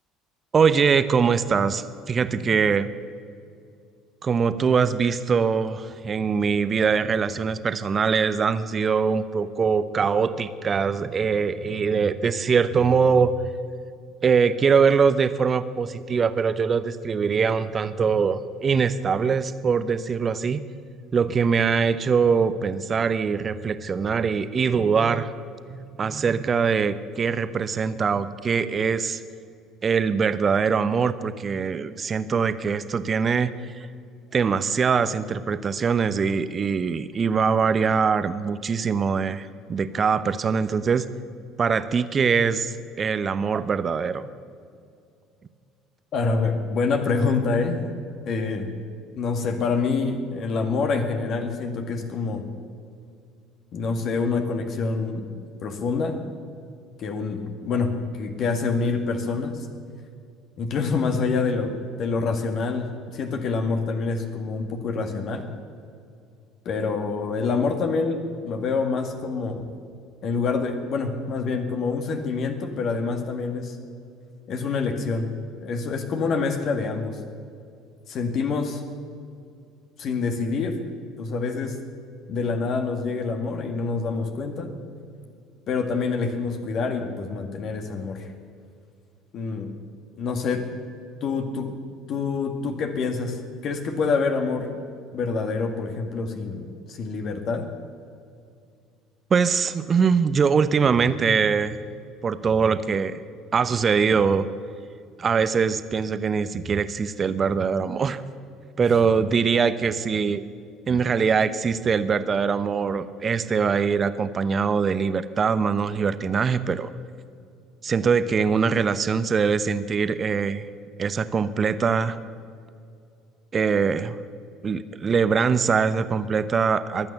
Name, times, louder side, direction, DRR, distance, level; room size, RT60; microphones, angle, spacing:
voice 1, 0.5-2.9 4.2-13.4 14.2-20.6 21.1-25.3 25.7-29.2 29.8-33.9 34.3-41.0 41.6-44.3 99.3-101.8 102.2-103.2 103.5-104.5 105.2-108.2 108.8-110.4 110.9-116.9 117.8-120.7 121.0-122.2 123.5-124.2 124.6-127.1, right 6 dB, 35° right, 13 dB, 0.9 m, -22 dB
voice 2, 46.1-47.8 48.3-48.7 49.2-52.5 53.7-56.2 57.0-59.6 60.6-65.5 66.7-69.7 70.2-73.8 74.5-75.3 75.6-77.2 78.1-78.8 80.0-80.7 81.2-81.8 82.3-84.7 85.7-88.3 89.3-89.7 90.2-90.6 91.2-91.8 92.1-94.7 95.1-97.7 108.8-108.9, left 4 dB, 50° left, 5 dB, 1.9 m, -26 dB
23.0 x 9.0 x 6.9 m, 2.4 s
figure-of-eight pair, 60°, 0 cm